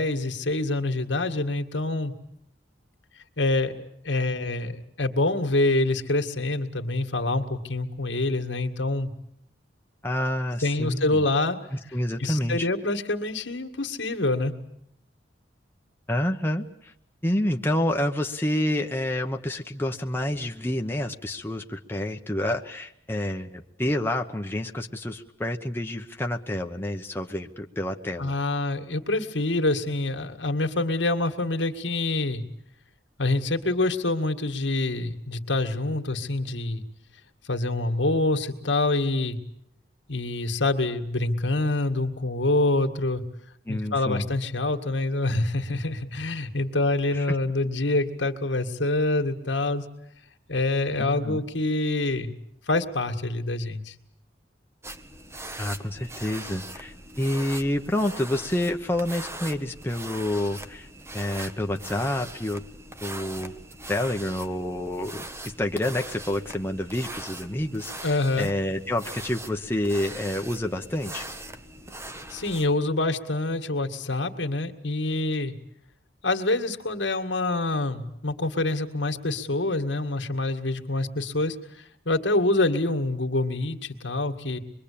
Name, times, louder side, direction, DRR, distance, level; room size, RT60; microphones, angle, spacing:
voice 1, 0.0-2.1 3.4-9.1 10.6-11.6 12.2-14.5 28.2-32.4 33.2-36.8 37.5-39.4 40.1-43.2 43.7-49.8 50.5-52.4 52.7-53.9 68.0-68.5 72.3-75.5 76.2-84.6, left 2 dB, 80° left, 5 dB, 2.1 m, -26 dB
voice 2, 10.0-11.2 11.9-12.7 16.1-16.9 17.2-28.3 43.7-44.3 47.1-47.4 51.0-51.5 55.6-60.9 61.1-62.6 63.0-63.6 63.9-71.3, left 1 dB, 10° left, 2 dB, 1.0 m, -28 dB
sound 1, 54.8-72.7, right 1 dB, 15° right, 1.0 m, -41 dB
25.5 x 22.5 x 8.7 m, 0.73 s
head